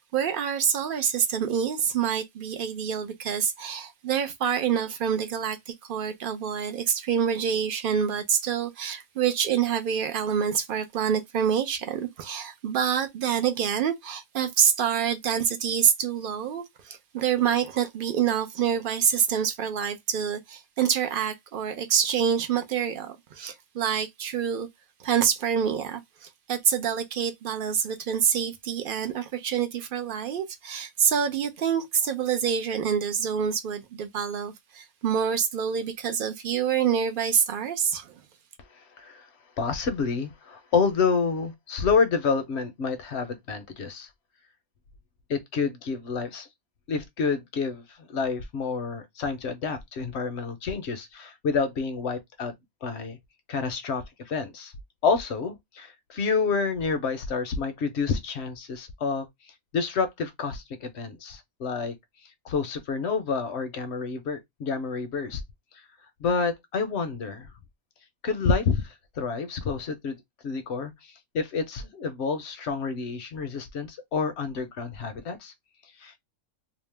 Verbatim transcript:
Where our solar system is might be ideal because they're far enough from the galactic core to avoid extreme radiation but still rich in heavier elements for planet formation. But then again, if star density is too low, there might not be enough nearby systems for life to interact or exchange material, like through panspermia. It's a delicate balance between safety and opportunity for life. So, do you think civilization in those zones would develop more slowly because of fewer nearby stars? Possibly, although slower development might have advantages. It could give life it could give life more time to adapt to environmental changes without being wiped out by catastrophic events. Also, fewer nearby stars might reduce the chances of disruptive cosmic events like close supernova or gamma ray, bur- gamma ray burst. But I wonder, could life thrive closer to, to the core if it's evolved strong radiation resistance or underground habitats?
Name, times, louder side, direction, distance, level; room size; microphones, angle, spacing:
voice 1, 0.0-24.7 25.0-38.1, right 8 dB, 70° right, 0.5 m, -26 dB
voice 2, 39.0-39.3 39.6-44.1 45.3-46.5 46.9-52.5 52.8-53.2 53.5-54.7 55.0-62.0 62.4-65.4 66.2-67.5 68.2-70.2 70.4-75.5 76.0-76.2, left 5 dB, 60° left, 0.7 m, -28 dB
2.8 x 2.0 x 3.1 m
omnidirectional pair, 1.5 m